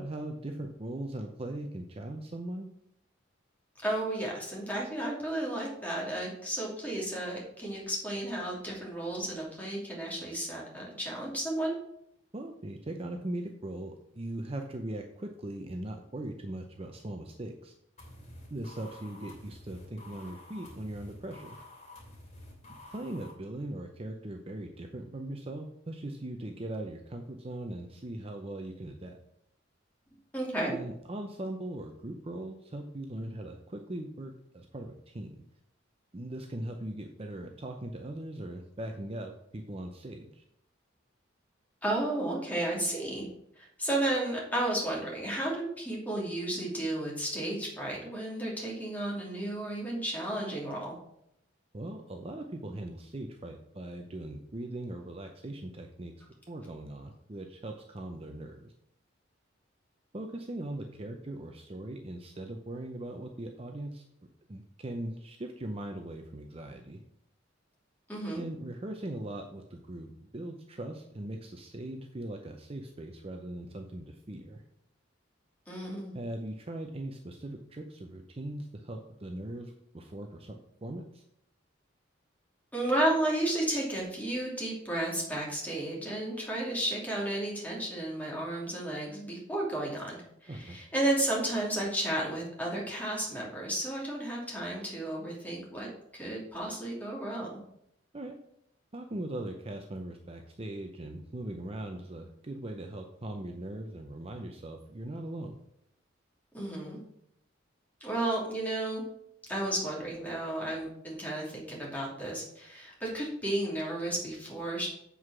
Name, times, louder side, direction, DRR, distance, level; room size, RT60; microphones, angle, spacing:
voice 1, 0.0-2.7 12.3-17.7 18.5-21.6 22.9-29.2 30.7-35.4 36.1-40.4 51.7-56.1 56.5-58.7 60.1-64.0 64.5-67.0 68.3-74.6 76.1-81.2 90.5-90.8 98.1-98.4 98.9-105.6, right 1 dB, 30° right, 4 dB, 0.6 m, -40 dB
voice 2, 3.8-11.8 30.3-30.7 41.8-43.3 43.6-50.9 68.1-68.4 75.7-76.2 82.7-95.9 96.1-97.6 106.5-107.0 108.0-109.0 109.5-114.9, right 1 dB, 10° left, -3 dB, 2.7 m, -33 dB
sound 1, 18.0-23.3, left 1 dB, 35° left, 2.8 m, -50 dB
7.9 x 4.8 x 6.0 m, 0.76 s
head